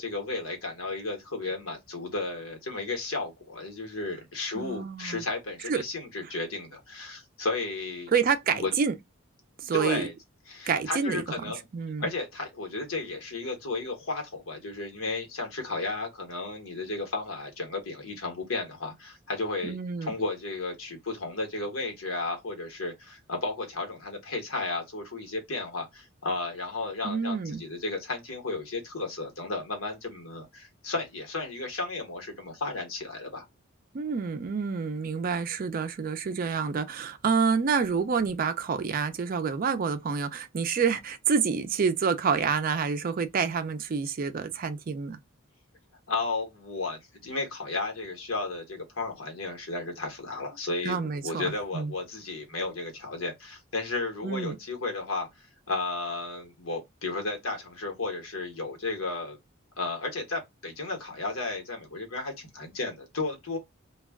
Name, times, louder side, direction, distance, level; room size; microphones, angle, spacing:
voice 1, 0.0-8.1 8.5-8.7 9.7-10.1 10.5-11.6 12.0-33.4 46.1-55.3 55.7-59.4 59.8-63.6, left 3 dB, 85° left, 1.1 m, -33 dB
voice 2, 4.5-5.2 5.7-5.8 8.1-8.9 9.6-10.1 10.7-11.2 11.7-12.1 19.6-20.1 27.0-27.6 33.9-45.2 50.8-51.9 54.2-54.6, right 5 dB, 45° right, 0.4 m, -28 dB
2.2 x 2.2 x 3.4 m
head